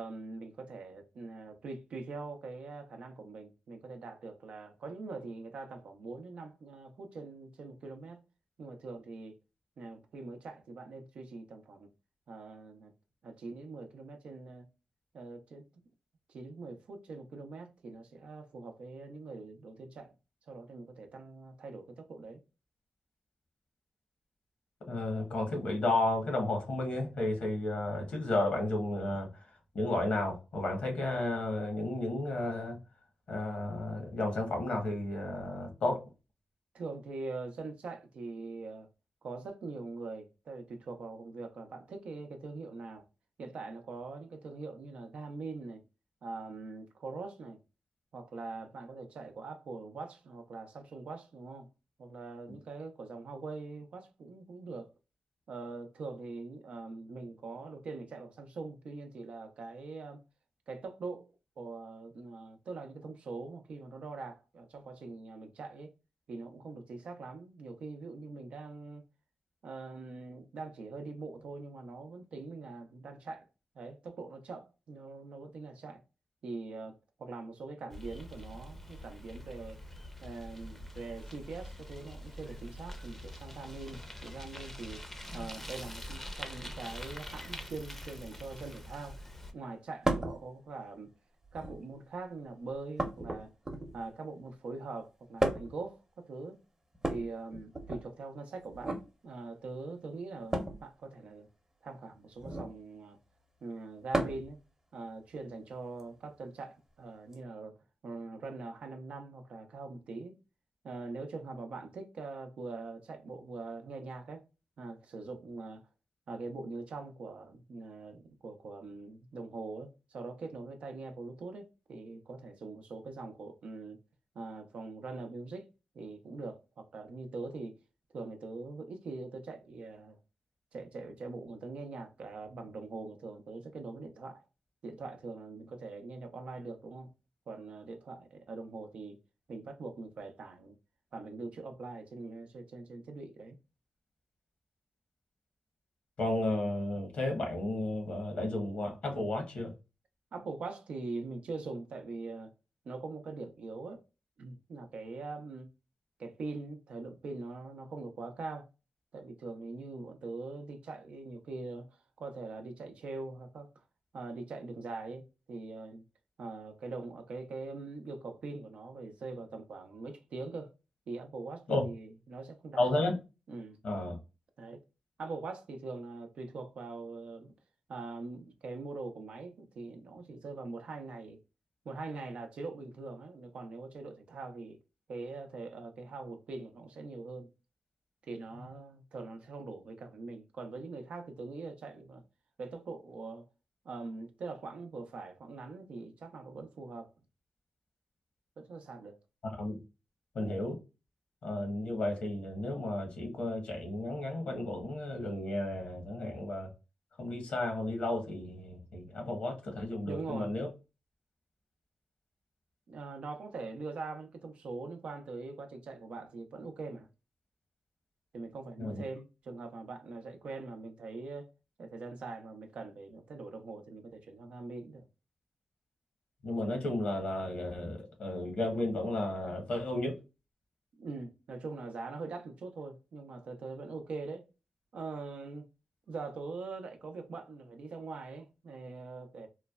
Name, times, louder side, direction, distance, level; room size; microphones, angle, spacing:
voice 1, 0.0-8.2 8.6-9.3 9.8-11.9 12.3-12.9 13.2-14.7 15.1-15.7 16.3-20.1 20.5-22.4 36.7-38.9 39.2-43.0 43.4-45.8 46.2-47.6 48.1-51.7 52.0-54.9 55.5-60.2 60.7-61.3 61.6-65.9 66.3-69.0 69.6-73.5 73.7-76.0 76.4-79.8 80.2-85.0 85.3-89.2 89.5-91.1 91.5-93.5 93.9-96.6 97.1-99.0 99.2-101.5 101.8-103.2 103.6-104.6 104.9-107.8 108.0-110.3 110.8-114.4 114.8-115.8 116.3-124.0 124.3-125.7 125.9-127.8 128.1-130.2 130.7-134.4 134.8-137.1 137.5-139.2 139.5-140.7 141.1-143.6 150.3-152.5 152.8-154.0 154.4-155.7 156.2-158.7 159.1-161.9 162.2-163.8 164.1-166.0 166.4-170.7 171.1-172.9 173.5-173.8 174.6-174.8 175.2-177.5 177.9-181.4 181.8-184.8 185.1-187.5 188.2-192.2 192.6-193.4 193.8-197.1 198.6-199.2 210.0-210.5 212.9-217.1 218.3-221.5 221.8-225.0 231.0-234.4 234.9-235.7 236.1-239.5, right 3 dB, 75° right, 0.5 m, -43 dB
voice 2, 24.9-29.3 29.7-32.8 33.3-36.0 146.2-149.7 171.7-171.8 172.8-173.2 173.8-174.2 199.6-199.8 200.3-200.8 201.4-206.7 207.2-210.7 218.8-219.0 226.4-230.2, left 1 dB, 75° left, 0.9 m, -33 dB
Bicycle, 77.9-89.5, left 1 dB, 10° left, 0.5 m, -45 dB
Glass on wood, 90.0-90.4 91.4-91.9 93.0-94.1 95.4-95.8 96.9-98.0 98.7-99.0 100.5-100.8 102.4-102.8 104.1-104.5 106.0-106.1 107.3-107.4, right 1 dB, 25° right, 0.8 m, -33 dB
3.1 x 2.1 x 2.2 m
cardioid pair, 60°, 2 cm